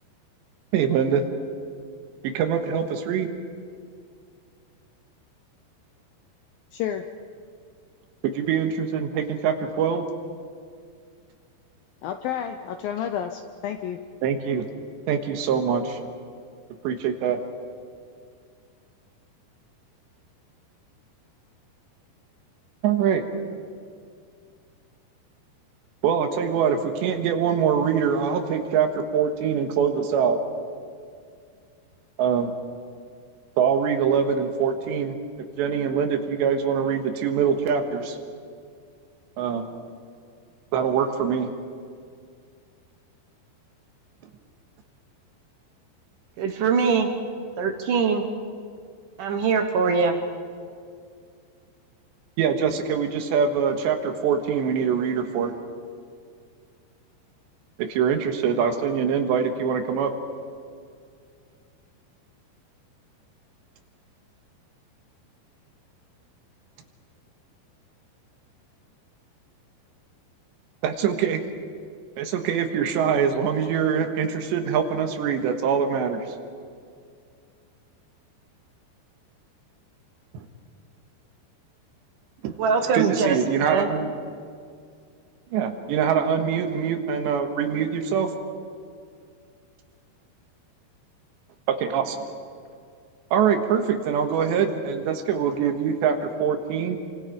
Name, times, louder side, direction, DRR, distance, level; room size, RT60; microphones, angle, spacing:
voice 1, 0.7-1.2 2.2-3.3 8.2-10.0 14.2-14.7 15.1-16.0 16.8-17.4 22.8-23.2 26.0-30.4 32.2-32.5 33.6-35.2 35.6-38.2 39.4-39.7 40.7-41.5 52.4-55.5 57.8-60.1 70.8-71.4 72.2-76.2 80.3-80.5 82.4-82.6 82.9-84.1 85.5-88.3 91.8-92.2 93.3-97.0, right 7 dB, 85° right, 5 dB, 3.7 m, -24 dB
voice 2, 6.7-7.0 12.0-14.0, left 9 dB, 80° left, 7 dB, 2.1 m, -30 dB
voice 3, 46.4-47.1 47.6-48.2 49.2-50.2 82.6-83.9, right 5 dB, 65° right, 6 dB, 2.2 m, -22 dB
29.0 x 25.5 x 5.2 m, 2.2 s
omnidirectional pair, 5.0 m